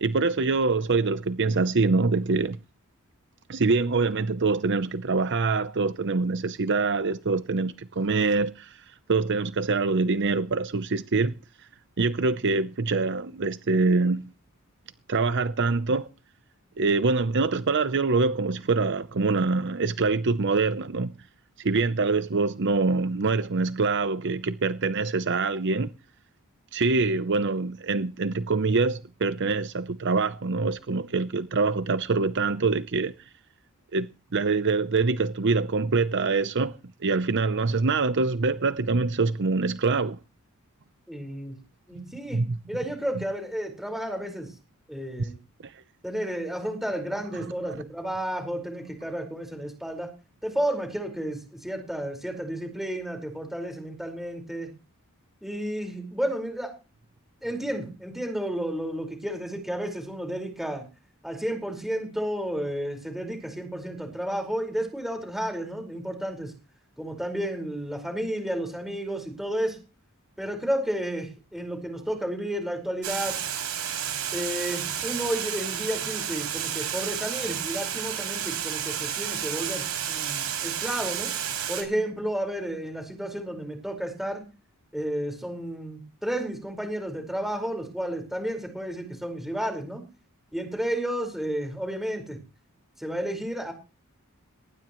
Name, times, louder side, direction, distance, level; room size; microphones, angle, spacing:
voice 1, 0.0-2.6 3.5-8.8 9.1-11.3 12.0-14.3 15.1-16.1 16.8-21.1 21.6-25.9 26.7-33.1 33.9-36.7 37.0-40.2 42.0-42.1 42.3-42.6 45.6-45.7, right 3 dB, 55° right, 0.7 m, -25 dB
voice 2, 41.1-41.6 41.9-42.4 42.7-44.5 44.9-45.3 46.0-50.1 50.4-54.7 55.4-56.7 57.4-60.8 61.2-66.5 67.0-69.8 70.4-73.4 74.3-81.3 81.7-84.4 84.9-90.1 90.5-92.4 93.0-93.7, right 1 dB, ahead, 4.8 m, -32 dB
Water, 73.0-81.8, right 9 dB, 85° right, 6.5 m, -31 dB
20.0 x 18.5 x 3.1 m
head